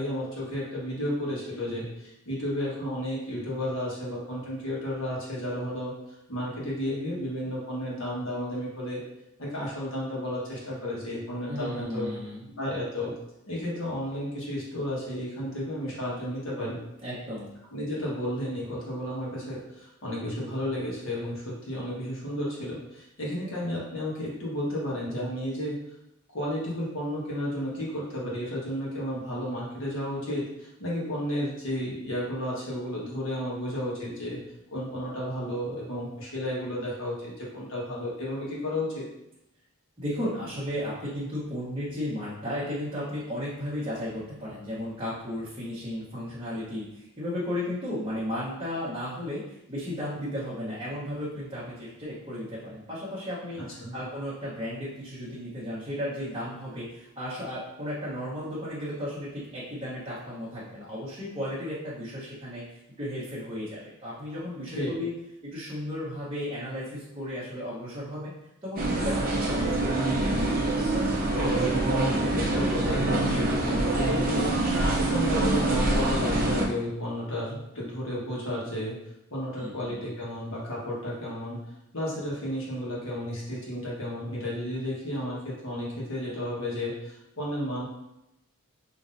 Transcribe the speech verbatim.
আমার চোখে একটা ভিডিও পড়েছিল যে YouTube এ এখন অনেক ইউটিউবাররা আছে বা কনটেন্ট ক্রিয়েটররা আছে যারা হলো মার্কেটে গিয়ে, গিয়ে বিভিন্ন পণ্যের দাম দামাদামি করে একটা আসল দামটা বলার চেষ্টা করে যে এই পণ্যের দাম এত হুম। আর এত। এক্ষেত্রে অনলাইন কিছু স্টোর আছে এখান থেকেও আমি সাহায্য নিতে পারি। একদম। আপনি যেটা বললেন এই কথাগুলো আমার কাছে অনেক বেশি ভালো লেগেছে এবং সত্যিই অনেক বেশি সুন্দর ছিল। এখানে কি আমি আপনি আমাকে একটু বলতে পারেন যে আমি এই যে কোয়ালিটিফুল পণ্য কেনার জন্য কি করতে পারি? এটার জন্য কি আমার ভালো মার্কেটে যাওয়া উচিত? নাকি পণ্যের যে ইয়াগুলো আছে ওগুলো ধরে আমার বোঝা উচিত যে কোন পণ্যটা ভালো এবং সেলাইগুলো দেখা উচিত যে কোনটা ভালো, এভাবে কি করা উচিত? দেখুন, আসলে আপনি কিন্তু পণ্যের যে মানটা, এটা কিন্তু আপনি অনেকভাবেই যাচাই করতে পারেন। যেমন কাপড়, ফিনিশিং, ফাংশনালিটি এভাবে করে কিন্তু মানে মানটা না হলে বেশি দাম দিতে হবে না। এমনভাবেও কিন্তু আপনি চেষ্টা করে দিতে পারেন। পাশাপাশি আপনি আচ্ছা, আ কোনো একটা ব্র্যান্ডের কিছু যদি নিতে যান, সেটার যে দাম হবে আ সা কোনো একটা নরমাল দোকানে গেলে তো আসলে ঠিক একই দামে তারতম্য থাকবে না। অবশ্যই কোয়ালিটির একটা বিষয় সেখানে একটু হেরফের হয়ে যাবে। তো আপনি যখন ঠিক। বিষয়গুলি একটু সুন্দরভাবে এনালাইসিস করে আসলে অগ্রসর হবেন, তখন কিন্তু দেখা যাবে যে পণ্যের মানটা কিন্তু আসলে একেবারে নিখুঁতভাবে বোঝা যাবে। আগে পণ্যটা একটু ধরে বোঝার যে পণ্যটার হুম, কোয়ালিটি কেমন বা কাপড়টা কেমন, প্লাস এটার ফিনিশিং গুলা কেমন, স্টিচিং টা কেমন, এটা যদি দেখি আমার ক্ষেত্রে অনেক ক্ষেত্রে যেটা হবে যে পণ্যের মান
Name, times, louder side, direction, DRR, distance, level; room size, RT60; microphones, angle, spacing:
voice 1, 0.0-5.9 6.3-9.0 9.4-12.1 12.6-13.1 13.5-16.8 17.7-25.7 26.3-34.4 34.7-39.0 53.8-53.9 64.7-64.9 71.3-79.0 79.3-81.6 81.9-87.9, equal, 60° left, -5 dB, 1.6 m, -32 dB
voice 2, 11.5-12.5 17.0-17.5 40.0-53.6 53.9-65.1 65.4-68.3 68.6-70.0 79.6-80.0, left 1 dB, 25° right, -10 dB, 1.2 m, -34 dB
sound 1, 68.8-76.7, right 2 dB, 40° right, 0.7 m, -25 dB
5.5 x 3.1 x 2.7 m, 0.86 s
head